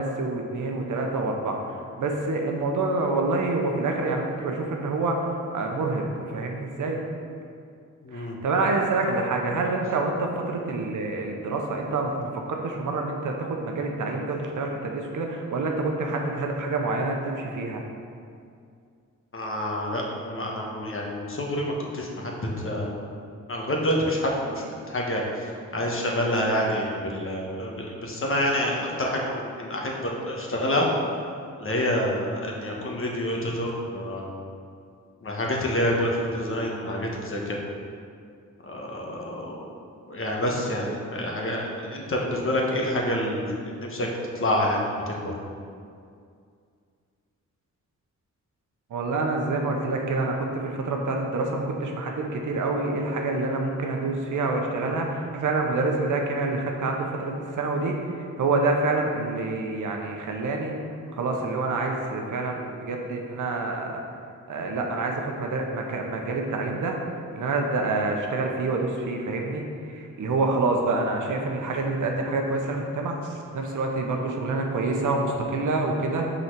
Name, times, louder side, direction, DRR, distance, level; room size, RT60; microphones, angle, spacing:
voice 1, 0.0-1.6 2.0-5.2 5.5-7.0 8.1-17.8 48.9-58.0 58.4-60.7 61.2-63.9 64.5-67.0 67.3-76.3, right 3 dB, 85° right, 1 dB, 0.9 m, -27 dB
voice 2, 8.0-8.4 19.3-22.3 22.6-23.0 23.5-25.2 25.7-30.9 31.6-34.3 35.2-37.6 38.7-39.6 40.1-44.1 44.3-45.3, left 1 dB, 45° left, -1 dB, 1.2 m, -27 dB
5.7 x 4.1 x 6.0 m, 2.3 s
wide cardioid pair, 100°, 30 cm